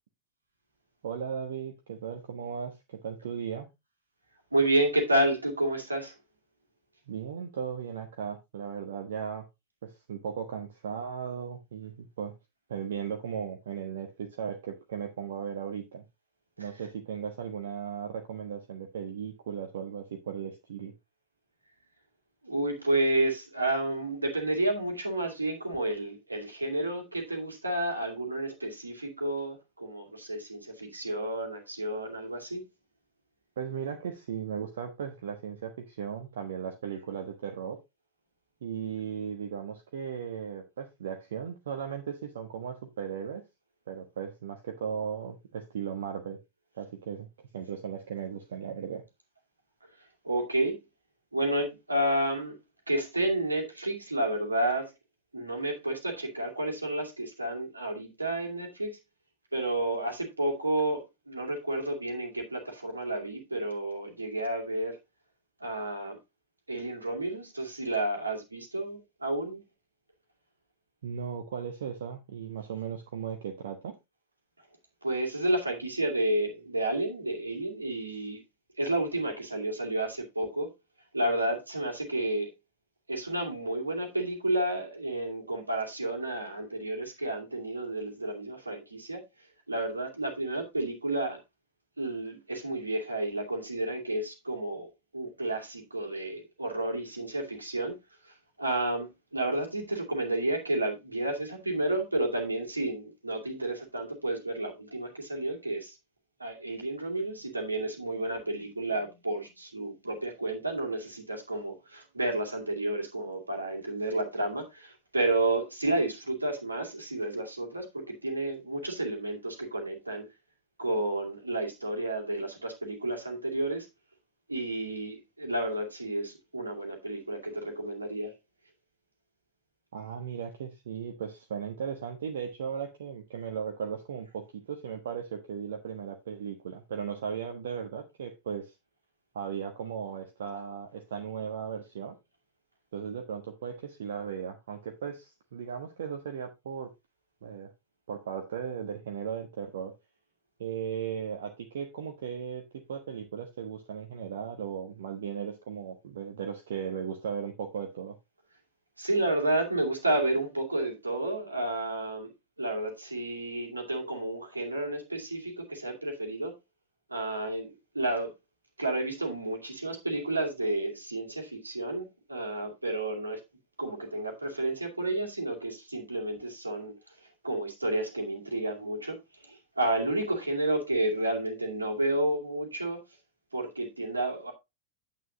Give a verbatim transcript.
Hola David, ¿qué tal? ¿Cómo vas? ¿Qué tal tu día? Muy bien, ¿qué tal? ¿Tú cómo estás? Bien, todo bien acá. La verdad ya pues un poco cansado y pues eh, viendo como en el Netflix a ver qué, qué me pongo a ver ahorita. No sé si tengas alguna recomendación de películas o algo así por el estilo. Uy, pues am, dependería mucho más bien como el, el género que te gusta, alguno en específico, como, no sé, ciencia ficción, acción, algo así. Pues mira que sí, me gusta pues la ciencia ficción, también las películas de terror. Y digamos que, pues, de acción, solamente si son como de superhéroes, pero pues más que todo estilo Marvel, así que, que siempre son las que me gustan, la verdad. Ok. Bueno, am, que esté en Netflix, la verdad, no me he puesto a checar cuáles son las que están ahorita en Netflix, pero hace poco, no recuerdo bien en qué plataforma la vi, pero llegué a ver a Alien Romulus. Entonces, si la has visto aún. No, ¿cuál es esa? Y más o menos como de qué trata. Pues es de la franquicia de, de Alien, de Alien, y es la última que salió, salió hace poco. La verdad se me hace que es una muy buena película en comparación a anteriores que han tenido desde la misma franquicia. La verdad, la primera película l- es muy vieja y la consideran que es como un clásico de horror y ciencia ficción. Ah, la verdad sí te recomendaría que la vieras esa primero, pero también si no te interesa tanto, puedes ver la última que salió, que es ah, Alien Romulus, y también es muy buena película por su propia cuenta. No necesitas como ver las anteriores como para entender la trama, pero sí la disfrutas más si ves las otras porque tiene muchos elementos que conectan con la historia de las otras películas anteriores. Y la verdad sí es una buena película que te recomendaría. Ah, mira que sí, pues suena interesante y de hecho ahora que, que me lo recuerdas como un poquito, sí me pareció que vi la primera película, pero no sabía de verdad que pues había como esta, esta nueva versión. Entonces de pronto puede que sí la vea, aunque pues digamos que eso sería por, eh, por parte de- del género del terror. Eh, ¿a ti qué, como qué tipo de películas te gustan en general o más bien eres como de, de los que le gusta ver un poco de todo? Sí, la verdad me gusta ver un poco de todo. Ah, la verdad sí, no tengo como un género en específico que sea el preferido. Ah, la- claro, he visto muchísimas películas de ciencia ficción, ah, pero no es como que tenga preferencia por ellas, sino que simplemente son como historias que me intrigan mucho. Ah, el único género que realmente no veo mucho porque tiende a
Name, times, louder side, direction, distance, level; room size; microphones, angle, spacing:
voice 1, 1.0-3.7 7.1-9.4 9.8-12.3 12.7-16.0 16.6-20.9 33.6-37.8 38.6-43.4 43.9-46.4 46.8-47.3 47.5-49.0 71.0-73.9 129.9-138.7 139.3-142.1 142.9-146.9 147.4-147.7 148.1-149.9 150.6-152.6 152.9-158.1, right 7 dB, 60° right, 1.2 m, -36 dB
voice 2, 4.5-6.1 22.4-32.6 50.2-50.8 51.3-52.6 52.9-54.9 55.3-59.0 59.5-65.0 65.6-66.2 66.7-69.6 75.0-78.4 78.8-80.7 81.1-82.5 83.1-89.2 89.7-91.4 92.0-97.9 98.2-106.0 106.4-120.2 120.8-123.9 124.5-128.3 159.0-162.3 162.6-166.5 167.1-168.3 168.8-173.4 173.8-176.9 177.4-179.2 179.4-183.0 183.5-184.5, right 1 dB, 80° right, 2.4 m, -31 dB
9.3 x 8.5 x 2.7 m
figure-of-eight pair, 90°, 0 cm